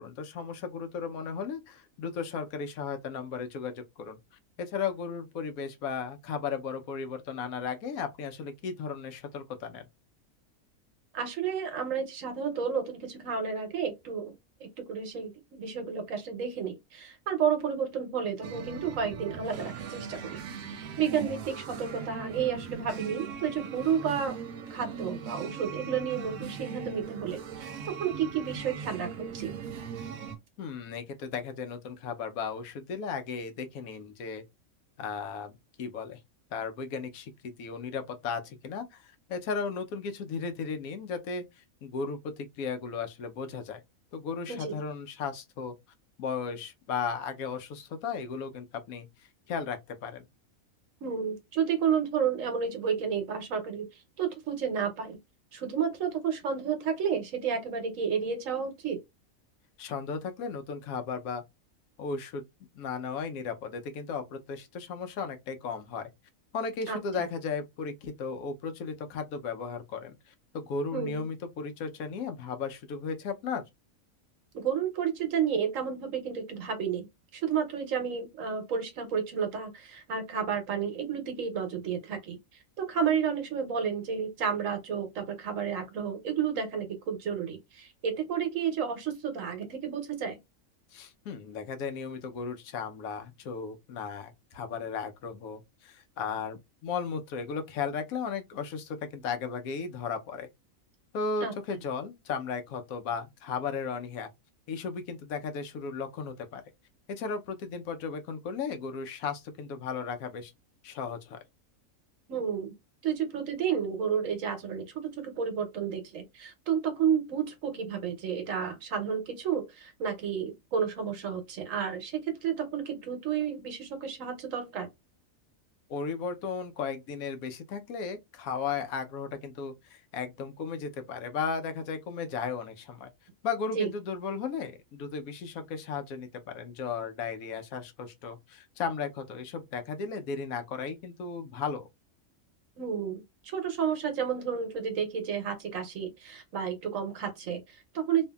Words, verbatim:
করুন। তো সমস্যা গুরুতর মনে হলে দ্রুত সরকারি সহায়তা নম্বরে যোগাযোগ করুন। এছাড়াও গরুর পরিবেশ বা খাবারে বড় পরিবর্তন আনার আগে আপনি আসলে কি ধরনের সতর্কতা নেন? আসলে আমরা এই যে সাধারণত নতুন কিছু খাওয়ানোর আগে একটু একটু করে সেই বিষয়গুলোকে আসলে দেখে নিই। আর বড় পরিবর্তন হলে তখন কিন্তু কয়েকদিন আলাদা রাখার চেষ্টা করি। বিজ্ঞান ভিত্তিক সতর্কতা আগেই আসলে ভাবিনি। তো এই যে গরু বা খাদ্য বা ঔষধ এগুলো নিয়ে নতুন সিদ্ধান্ত নিতে হলে তখন কি কি বিষয় খেয়াল রাখা উচিত? হুম, এক্ষেত্রে দেখা যায় নতুন খাবার বা ওষুধ দিলে আগে দেখে নিন যে আ কি বলে? তার বৈজ্ঞানিক স্বীকৃতি ও নিরাপত্তা আছে কিনা। এছাড়াও নতুন কিছু ধীরে, ধীরে নিন যাতে গরুর প্রতিক্রিয়াগুলো আসলে বোঝা যায়। তো গরুর জি। সাধারণ স্বাস্থ্য, বয়স বা আগে অসুস্থতা এগুলোও কিন্তু আপনি খেয়াল রাখতে পারেন। হুম, যদি কোনো ধরুন এমন এই যে বৈজ্ঞানিক বা সরকারি তথ্য খুঁজে না পাই, শুধুমাত্র তখন সন্দেহ থাকলে সেটি একেবারে কি এড়িয়ে যাওয়া উচিত? সন্দেহ থাকলে নতুন খাবার বা ওষুধ না নেওয়াই নিরাপদ। এতে কিন্তু অপ্রত্যাশিত সমস্যা অনেকটাই কম হয়। অনেকেই শুধু আচ্ছা। দেখা যায় পরীক্ষিত ও প্রচলিত খাদ্য ব্যবহার করেন। তো গরুর হুম। নিয়মিত পরিচর্যা নিয়ে ভাবার সুযোগ হয়েছে আপনার? গরুর পরিচর্যা নিয়ে তেমন ভাবে কিন্তু একটু ভাবিনি। শুধুমাত্র এই যে আমি আহ, পরিষ্কার পরিচ্ছন্নতা আর খাবার পানি এগুলোর দিকেই নজর দিয়ে থাকি। তো খামারিরা অনেক সময় বলেন যে চামড়া, চোখ, তারপর খাবারের আগ্রহ এগুলো দেখা নাকি খুব জরুরি। এতে করে কি এই যে অসুস্থতা আগে থেকে বোঝা যায়? হুম, দেখা যায় নিয়মিত গরুর চামড়া, চোখ, নাক, খাবারের আগ্রহ আর মলমূত্র এগুলো খেয়াল রাখলে অনেক অসুস্থতা কিন্তু আগেভাগেই ধরা পড়ে। তো চোখে আচ্ছা। জল, চামড়ায় ক্ষত বা খাবারের অনীহা এইসবই কিন্তু দেখা যায় শুরুর লক্ষণ হতে পারে। এছাড়াও প্রতিদিন পর্যবেক্ষণ করলে গরুর স্বাস্থ্য কিন্তু ভালো রাখা বেশ সহজ হয়। হুম। তো এই যে প্রতিদিন গরুর এই যে আচরণে ছোট ছোট পরিবর্তন দেখলে তো তখন বুঝবো কিভাবে যে এটা সাধারণ কিছু নাকি কোনো সমস্যা হচ্ছে, আর সেক্ষেত্রে তখন কি দ্রুতই বিশেষজ্ঞের সাহায্য দরকার? পরিবর্তন কয়েকদিনের বেশি থাকলে খাওয়ায় আগ্রহটা কিন্তু একদম কমে যেতে পারে বা দেখা যায় কমে যায় অনেক সময়। বা গরু জি। কিন্তু দুর্বল হলে দ্রুত বিশেষজ্ঞের সাহায্য নিতে পারেন। জ্বর, ডায়রিয়া, শ্বাসকষ্ট, চামড়ায় ক্ষত এসব দেখা দিলে দেরি না করাই কিন্তু ভালো। হুম। ছোট সমস্যা যেমন ধরুন যদি দেখি যে হাঁচি কাশি বা একটু কম খাচ্ছে, তখন এই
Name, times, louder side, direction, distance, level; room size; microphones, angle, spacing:
voice 1, 0.0-4.2 4.6-9.9 30.6-34.4 35.0-36.2 36.5-43.8 44.1-45.8 46.2-49.1 49.5-50.2 59.8-61.4 62.0-62.4 62.7-66.1 66.5-73.6 90.9-100.5 101.1-104.3 104.7-106.6 107.1-110.5 110.8-111.4 125.9-133.1 133.4-141.9, left 5 dB, 90° left, 1.1 m, -35 dB
voice 2, 11.1-14.3 14.6-20.4 20.7-24.4 24.7-29.5 44.5-44.8 51.0-53.9 54.2-55.2 55.5-59.0 66.9-67.2 70.9-71.2 74.5-77.1 77.3-82.4 82.8-90.4 101.4-101.5 112.3-112.7 113.0-124.9 133.7-133.9 142.8-148.2, right 7 dB, 70° right, 1.2 m, -31 dB
sound 1, 18.4-30.4, right 7 dB, 90° right, 1.0 m, -40 dB
2.7 x 2.5 x 2.2 m
omnidirectional pair, 1.5 m